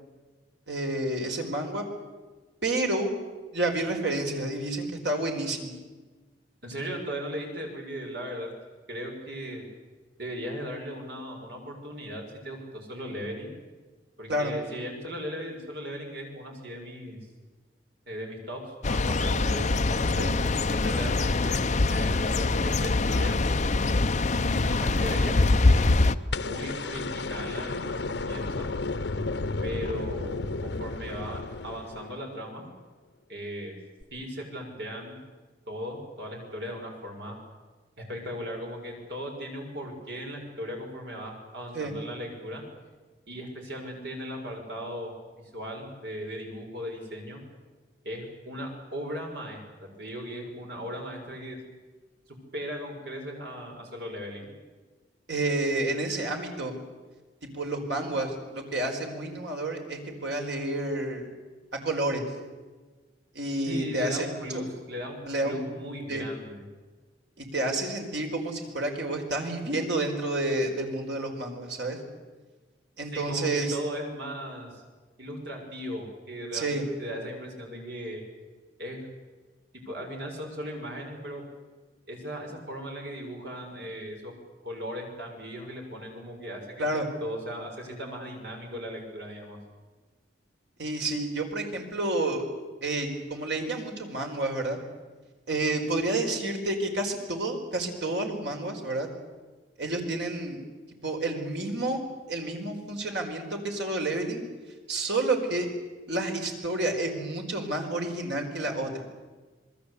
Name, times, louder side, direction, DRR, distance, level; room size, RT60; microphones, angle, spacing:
voice 1, 0.7-1.8 2.6-3.1 3.5-5.7 14.3-14.5 20.2-20.3 41.7-41.9 55.3-56.7 57.5-61.3 61.8-62.2 63.3-64.6 65.3-65.6 66.1-66.2 67.4-72.0 73.0-73.8 76.5-76.8 86.8-87.1 90.8-92.4 92.8-94.8 95.5-99.1 99.8-100.6 101.0-102.0 102.3-104.4 104.9-105.7 106.1-109.0, right 2 dB, 90° right, 3 dB, 4.8 m, -30 dB
voice 2, 6.6-8.5 8.9-9.6 10.2-13.5 14.2-17.2 18.1-20.3 20.7-21.6 21.9-23.4 24.3-25.9 26.4-28.7 29.6-32.7 33.3-33.8 34.1-35.2 35.7-37.4 38.1-42.6 43.3-45.1 45.5-47.4 48.0-51.6 52.5-54.5 63.7-66.6 73.1-74.8 75.2-78.2 78.8-79.1 79.9-81.4 82.1-84.3 84.6-86.9 87.2-89.6, equal, 70° right, 1 dB, 6.8 m, -37 dB
sound 1, 18.8-26.2, left 3 dB, 40° left, 0.7 m, -24 dB
Cinematic Hit Distorted A, 26.3-32.5 34.0-34.1, left 3 dB, 80° left, 0.9 m, -33 dB
27.5 x 21.0 x 8.4 m, 1.3 s
head